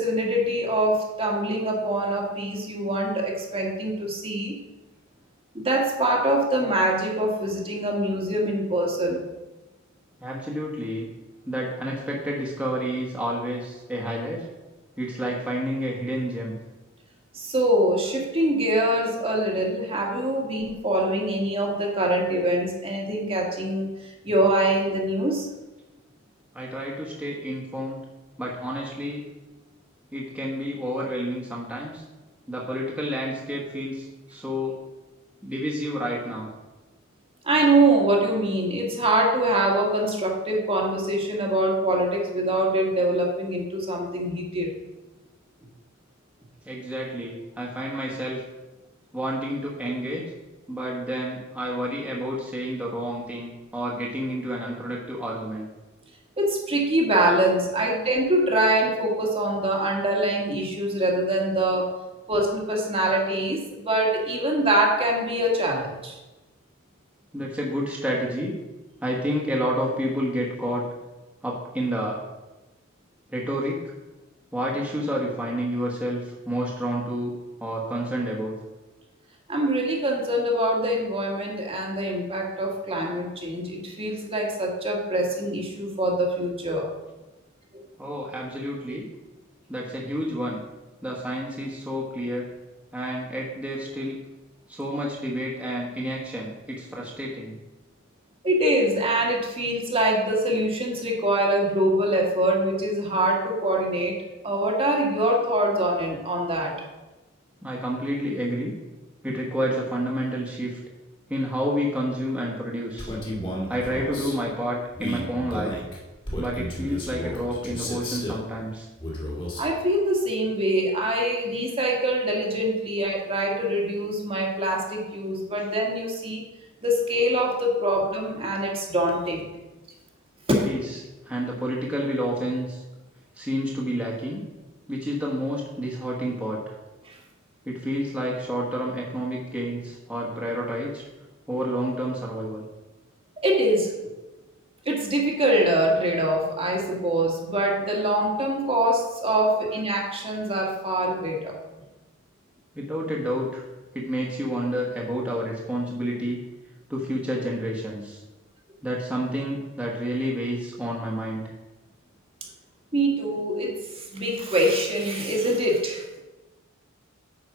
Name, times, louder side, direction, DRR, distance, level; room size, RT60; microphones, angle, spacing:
voice 1, 0.0-4.6 5.5-9.2 17.3-25.5 37.4-44.7 56.4-61.9 62.3-66.2 79.5-86.9 98.4-104.1 104.4-106.8 119.6-126.4 126.8-129.4 130.5-130.6 137.0-137.2 143.4-143.9 144.8-151.6 162.9-166.2, right 1 dB, 30° right, 0 dB, 1.6 m, -24 dB
voice 2, 10.2-11.1 11.5-14.5 15.0-16.5 26.5-28.0 28.4-29.2 30.1-32.0 32.5-34.8 35.4-36.5 46.6-48.4 49.1-50.2 50.7-55.7 67.3-68.5 69.0-70.8 71.4-72.2 73.3-73.8 74.5-77.3 77.6-78.5 88.0-89.1 89.7-90.6 91.0-92.5 92.9-94.2 94.7-97.5 107.6-108.7 109.2-110.8 111.3-113.2 113.7-115.7 116.4-118.9 130.5-131.0 131.2-132.8 133.3-134.4 134.9-136.7 137.6-141.0 141.5-142.6 152.7-153.6 153.9-156.4 156.9-158.2 158.8-161.4, equal, 5° right, -4 dB, 1.4 m, -29 dB
Male speech man speaking, 113.0-114.4 114.9-118.5 119.0-119.7, equal, 25° left, 2.0 m, -33 dB
9.1 x 4.7 x 6.0 m, 1.1 s
head